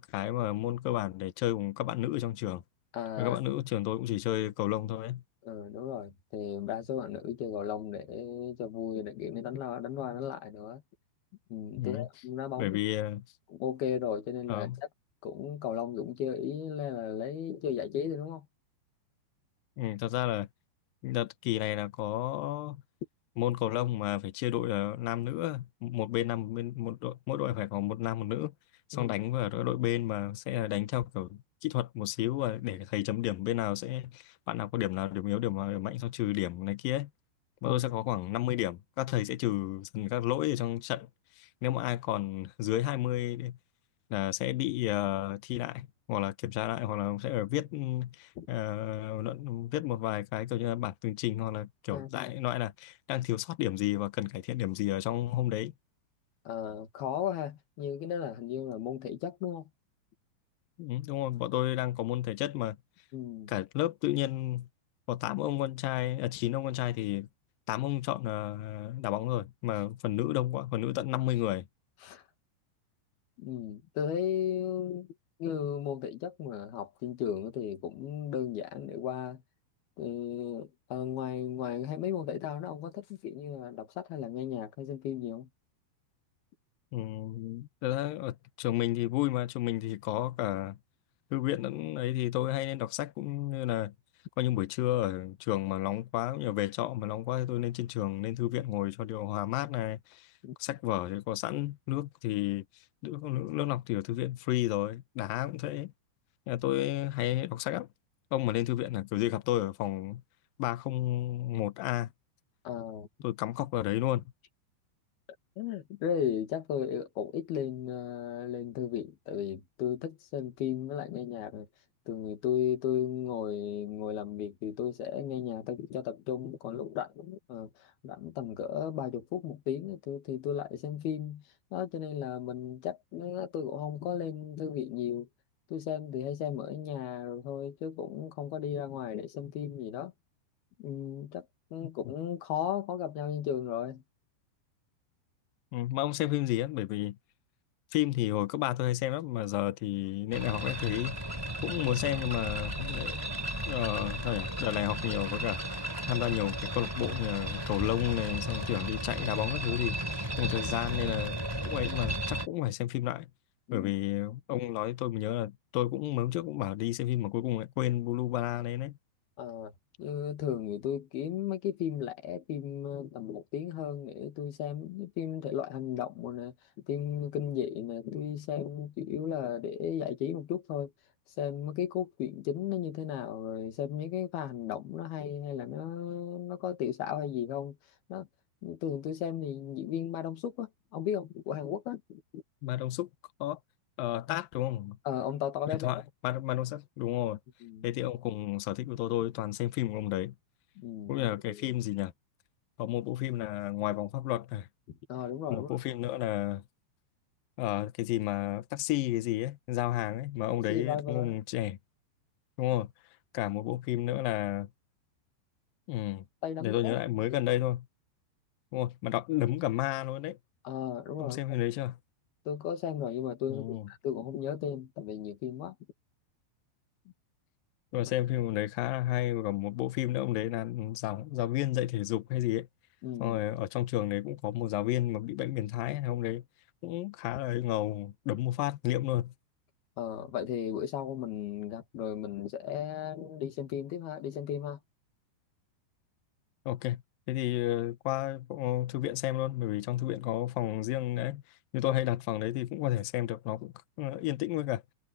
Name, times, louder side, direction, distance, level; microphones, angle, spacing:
voice 1, 0.0-2.6 3.2-5.2 11.8-12.1 12.6-13.2 14.5-14.8 19.8-20.5 21.0-22.8 23.4-28.5 28.9-37.1 37.6-41.1 41.4-43.6 44.1-55.7 60.8-62.8 63.5-64.7 65.1-67.3 67.7-71.7 86.9-90.8 91.3-93.9 94.4-100.3 100.6-102.6 103.0-105.9 106.5-107.9 108.3-110.2 110.6-112.1 113.2-114.2 141.8-141.9 145.7-147.2 147.9-151.2 151.6-153.2 153.7-155.8 156.1-161.4 161.7-163.3 163.7-169.0 192.6-193.1 193.4-193.6 194.0-195.0 195.7-197.4 197.8-200.3 201.1-202.1 202.8-204.7 205.5-206.6 207.6-211.8 212.6-212.9 213.3-214.7 215.9-216.2 216.6-217.9 218.7-220.4 221.2-222.0 223.5-223.8 227.9-232.7 233.2-236.4 236.8-239.3 246.7-247.0 247.3-251.4 251.7-254.8, left 15 dB, 80° left, 2.0 m, -31 dB
voice 2, 2.9-3.4 5.4-10.8 11.5-12.8 13.5-14.7 15.2-18.5 28.9-29.1 37.7-37.8 48.4-48.5 51.9-52.3 56.5-59.7 63.1-63.5 72.0-72.2 73.4-75.1 75.4-79.4 80.0-85.5 100.4-100.6 112.7-113.1 115.6-121.7 122.1-131.4 131.7-135.3 135.7-140.1 140.8-144.0 163.7-163.9 169.4-169.7 170.0-176.6 176.9-180.9 181.4-187.8 188.1-188.3 188.6-192.4 194.3-194.4 195.1-196.0 197.6-197.9 200.8-201.7 204.9-205.7 210.7-211.3 216.4-217.0 217.3-217.4 220.6-221.4 222.5-225.8 233.0-233.4 240.0-244.8 251.9-252.0, left 10 dB, 60° left, 3.6 m, -35 dB
sound 1, 150.3-162.5, right 1 dB, 5° right, 4.4 m, -35 dB
omnidirectional pair, 5.3 m